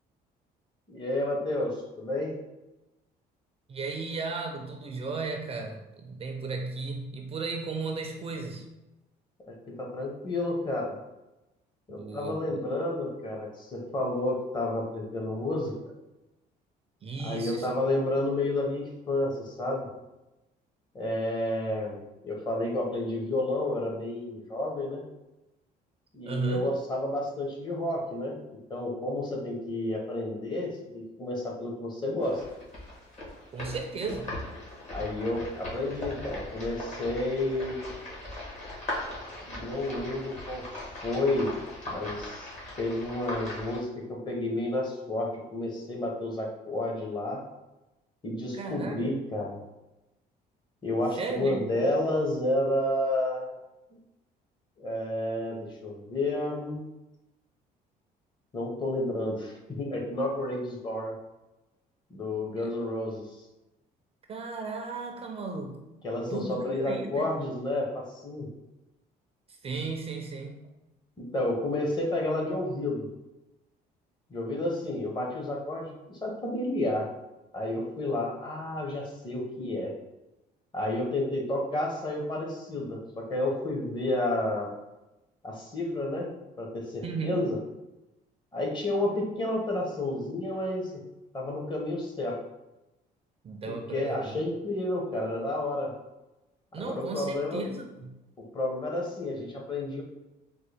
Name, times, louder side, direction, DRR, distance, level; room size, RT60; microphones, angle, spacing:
voice 1, 0.9-2.3 9.7-11.0 11.9-15.7 17.2-19.9 20.9-22.0 22.2-25.0 26.1-32.4 34.9-37.8 39.4-40.6 41.0-41.5 41.9-42.5 42.8-47.4 48.2-49.6 50.8-53.5 54.8-56.8 58.5-61.1 62.1-63.2 66.0-68.5 71.2-73.1 74.3-77.1 77.5-79.9 80.7-84.7 85.4-86.3 86.6-87.6 88.5-90.9 91.3-92.4 93.9-95.9 96.8-97.6 98.5-100.0, left 1 dB, 25° left, -1 dB, 0.9 m, -30 dB
voice 2, 3.7-8.7 11.9-12.6 17.0-17.8 26.3-26.7 33.5-34.4 48.5-49.2 51.2-51.9 62.6-62.7 64.3-65.8 66.3-67.3 69.5-70.6 87.0-87.4 93.4-94.4 96.7-98.1, right 4 dB, 35° right, 3 dB, 0.4 m, -35 dB
sound 1, 32.2-43.8, left 1 dB, 45° left, 1.3 m, -39 dB
3.7 x 2.1 x 3.3 m, 0.99 s
cardioid pair, 110°, 17 cm